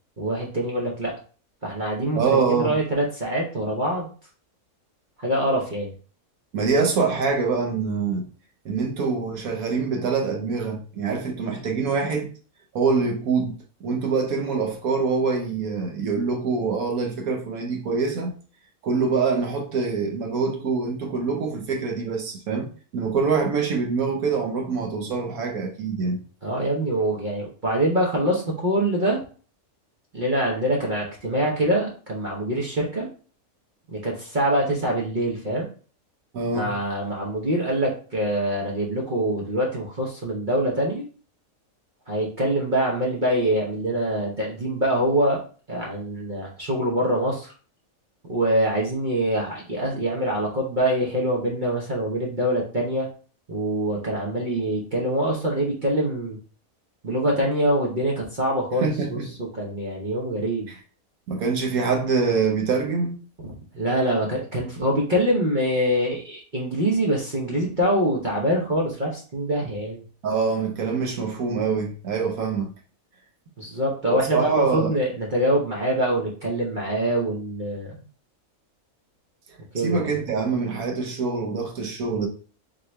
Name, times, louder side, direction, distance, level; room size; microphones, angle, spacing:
voice 1, 0.2-1.1 1.6-4.1 5.2-5.9 26.4-29.2 30.1-33.1 33.9-35.6 36.5-41.1 42.1-45.4 45.7-47.5 48.3-53.1 53.5-56.4 57.0-60.7 63.4-70.0 73.6-78.0 79.7-80.0, right 1 dB, 40° right, 0.9 m, -24 dB
voice 2, 2.1-2.8 6.5-8.3 8.6-12.3 12.7-13.5 13.8-18.3 18.8-26.2 36.3-36.7 58.8-59.3 60.7-60.8 61.3-63.2 70.2-72.7 74.0-74.9 79.8-82.3, right 4 dB, 70° right, 1.3 m, -25 dB
4.2 x 3.1 x 3.2 m
omnidirectional pair, 1.6 m